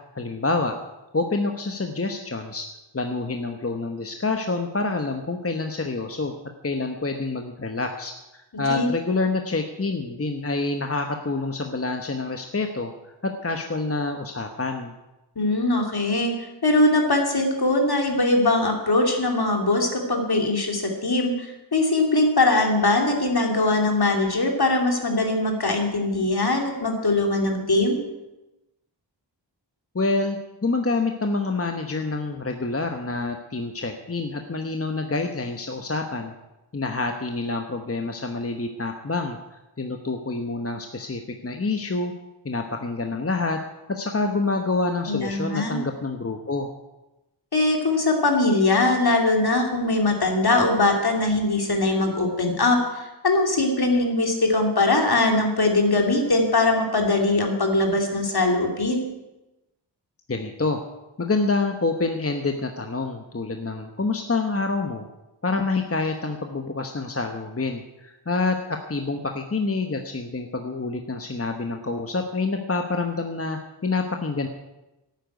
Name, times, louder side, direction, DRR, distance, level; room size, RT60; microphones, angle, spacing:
voice 1, 0.1-0.8 1.1-2.6 2.9-6.3 6.6-12.9 13.2-14.9 29.9-36.3 36.7-42.1 42.4-43.6 43.9-46.7 60.3-60.8 61.2-65.1 65.4-74.5, left 3 dB, 30° left, 4 dB, 1.1 m, -27 dB
voice 2, 8.5-8.9 15.4-16.3 16.6-28.0 45.1-45.8 47.5-59.0, left 2 dB, 55° left, 2 dB, 2.8 m, -21 dB
12.0 x 9.3 x 9.4 m, 1.0 s
wide cardioid pair, 85°, 45 cm